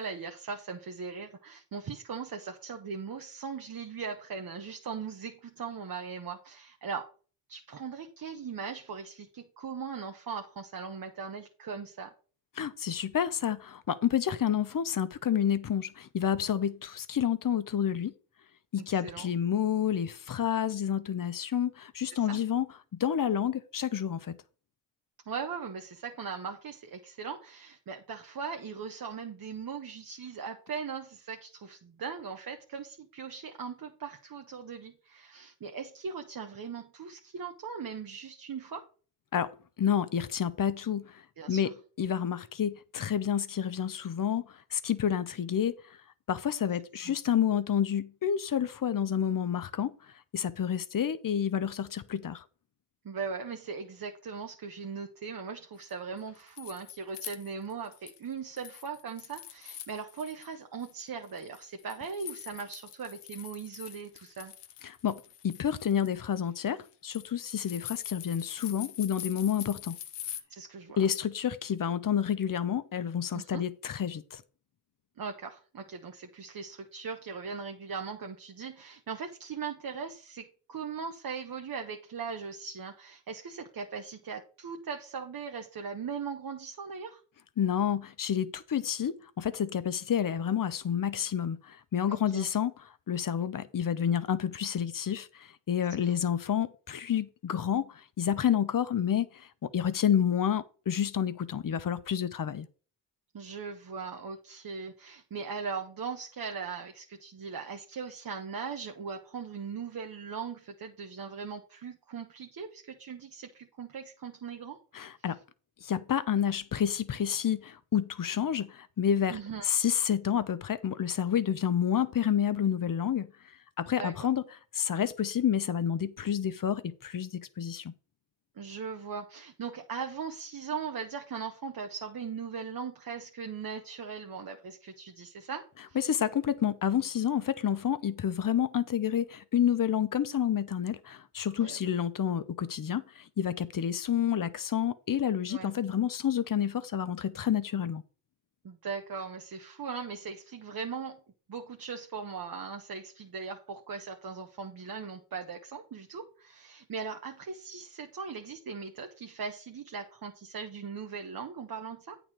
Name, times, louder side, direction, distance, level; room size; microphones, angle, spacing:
voice 1, 0.0-7.1 7.5-12.1 18.9-19.3 22.1-22.4 25.3-38.9 41.4-41.7 47.0-47.1 53.0-64.5 70.5-71.0 73.3-73.6 75.2-87.2 92.1-92.5 95.9-96.3 103.3-114.8 119.3-119.7 124.0-124.1 128.5-136.0 141.6-141.8 145.5-145.7 148.6-151.2 151.5-162.2, right 6 dB, 55° right, 1.2 m, -39 dB
voice 2, 12.6-18.1 18.7-22.7 23.0-24.4 39.3-41.2 41.5-41.7 42.0-45.7 46.3-49.9 50.3-52.4 64.8-70.0 71.0-74.4 87.6-92.7 93.1-99.5 99.7-102.7 114.9-115.4 115.8-119.4 119.6-123.3 123.8-124.4 124.7-127.9 135.9-148.0, left 9 dB, 50° left, 0.9 m, -29 dB
sound 1, 56.2-58.2 58.6-60.5 60.8-70.4, left 11 dB, 80° left, 0.9 m, -44 dB
8.7 x 4.0 x 6.2 m
supercardioid pair, 45°, 41 cm